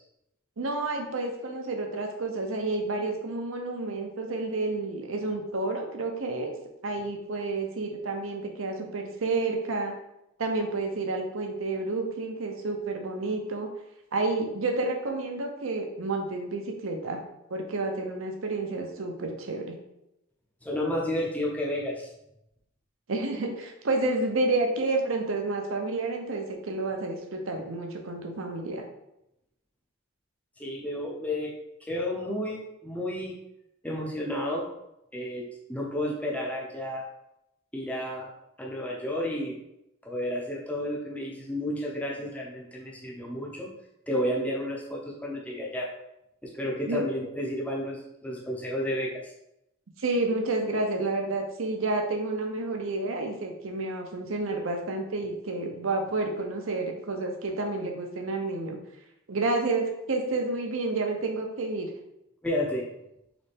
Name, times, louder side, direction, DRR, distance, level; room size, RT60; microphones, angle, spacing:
voice 1, 0.6-6.5 6.8-9.9 10.4-13.7 14.1-17.2 17.5-19.8 23.1-28.8 46.9-47.0 50.0-58.8 59.3-61.9, right 2 dB, 85° right, 3 dB, 0.7 m, -30 dB
voice 2, 20.6-22.1 30.6-31.5 31.8-33.4 33.8-34.7 35.1-37.1 37.7-38.3 38.6-39.6 40.0-43.7 44.1-45.9 46.4-49.3 62.4-62.9, left 1 dB, 5° left, -3 dB, 0.6 m, -31 dB
4.0 x 3.2 x 3.4 m, 0.84 s
head